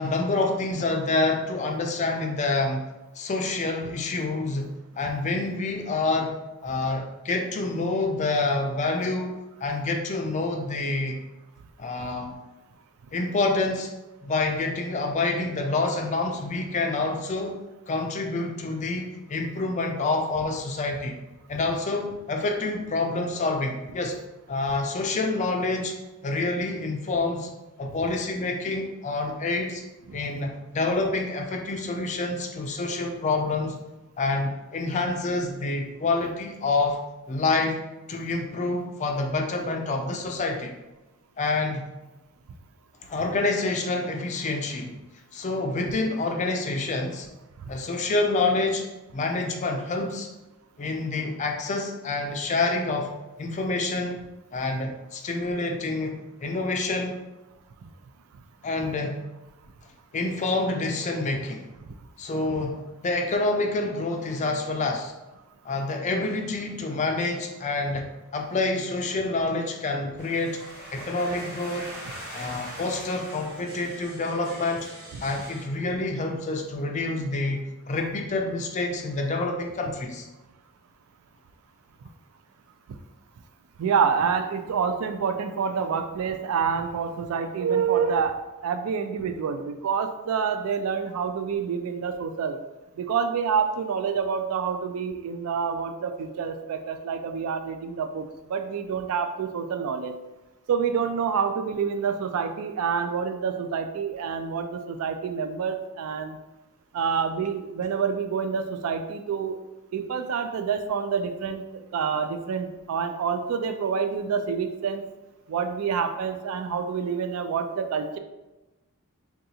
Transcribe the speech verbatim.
A number of things are there to understand the social issues, and when we are uh, get to know the value and get to know the uh, importance by getting abiding the laws and norms, we can also contribute to the improvement of our society, and also effective problem solving. Yes, uh, social knowledge really informs a policy making on aids in developing effective solutions to social problems and enhances the quality of life to improve for the betterment of the society. And organizational efficiency. So, within organizations, a social knowledge management helps in the access and sharing of information and stimulating innovation and informed decision making. So, the economical growth is as well as uh, the ability to manage and apply social knowledge can create economic growth, uh, foster competitive development, and it really helps us to reduce the repeated mistakes in the developing countries. Yeah, and it's also important for the workplace and for society, even for the every individual, because uh, they learn how to be live in the social. Because we have to knowledge about the how to be in the what the future expect us, like uh, we are reading the books, but we don't have to social knowledge. So we don't know how to be live in the society and what is the society and what the society members and uh, we whenever we go in the society to people are the just from the different uh, different and also they provide you the civic sense what we happens and how do we live in a what the culture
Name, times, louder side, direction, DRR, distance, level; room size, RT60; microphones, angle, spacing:
voice 1, 0.0-2.8 3.2-6.3 6.6-11.2 11.8-12.3 13.1-13.9 14.2-21.2 21.5-24.2 24.5-26.0 26.2-27.5 27.8-29.8 30.1-33.8 34.2-37.0 37.3-37.8 38.1-40.7 41.4-41.9 43.0-44.9 45.3-47.3 47.7-48.9 49.1-50.3 50.8-54.2 54.5-57.2 58.6-59.2 60.1-61.7 62.2-65.1 65.6-70.6 70.9-71.9 72.3-74.9 75.2-77.6 77.9-80.3, left 3 dB, 30° left, 3 dB, 0.4 m, -27 dB
sound 1, 70.2-75.6, equal, 45° right, 1.1 m, -41 dB
voice 2, 83.8-88.3 88.6-92.6 93.0-100.1 100.7-106.4 106.9-109.6 109.9-115.0 115.5-118.2, right 6 dB, 70° right, 8 dB, 0.3 m, -27 dB
3.8 x 2.3 x 2.7 m, 1.0 s
head